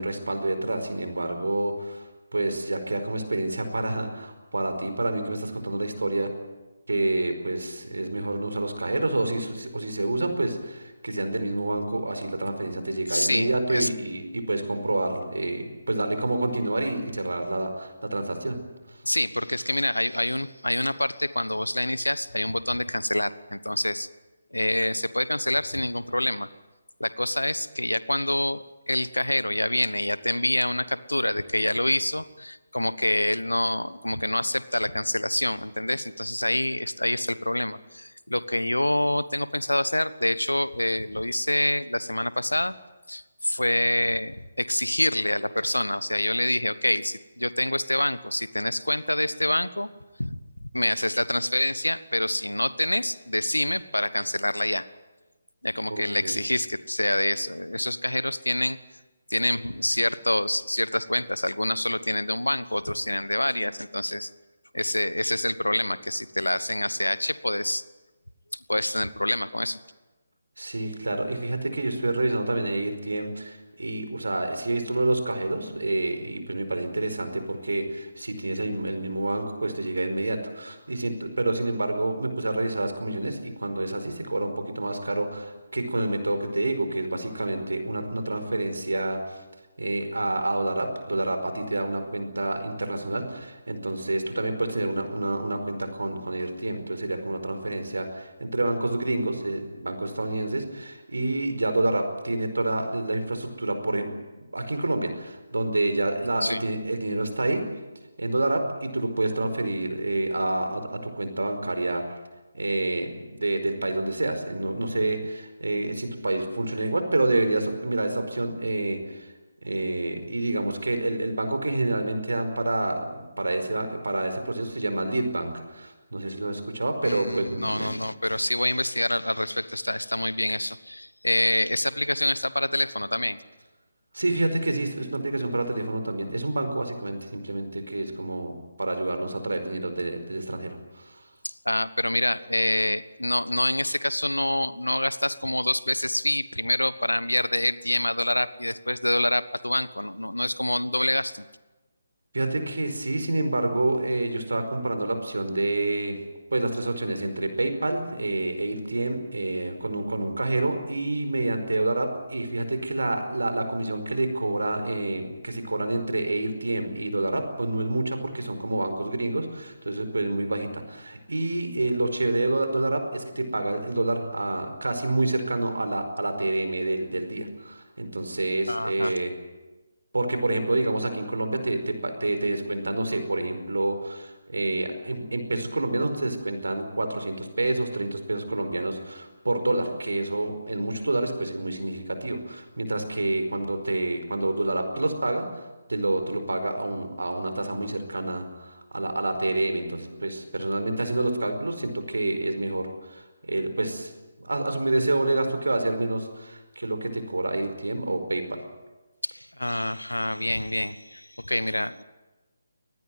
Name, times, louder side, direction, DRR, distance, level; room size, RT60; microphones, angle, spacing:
voice 1, 0.0-2.0 2.3-6.3 6.9-18.6 55.9-56.4 70.6-89.2 89.8-104.1 104.5-107.6 108.2-112.0 112.5-119.3 119.6-128.0 134.1-141.2 152.3-156.2 156.5-179.3 180.1-195.6 195.9-204.1 204.4-208.6, right 2 dB, 70° right, 8 dB, 5.0 m, -28 dB
voice 2, 13.1-13.9 19.0-24.1 24.5-26.5 27.0-42.7 43.1-49.9 50.2-50.4 50.7-54.9 55.6-58.8 59.3-64.3 64.7-67.8 68.7-69.8 106.4-106.6 127.0-133.4 141.4-151.4 178.7-179.1 209.2-212.0, left 1 dB, 90° left, 16 dB, 1.2 m, -26 dB
24.0 x 19.0 x 9.3 m, 1.1 s
figure-of-eight pair, 145°, 0 cm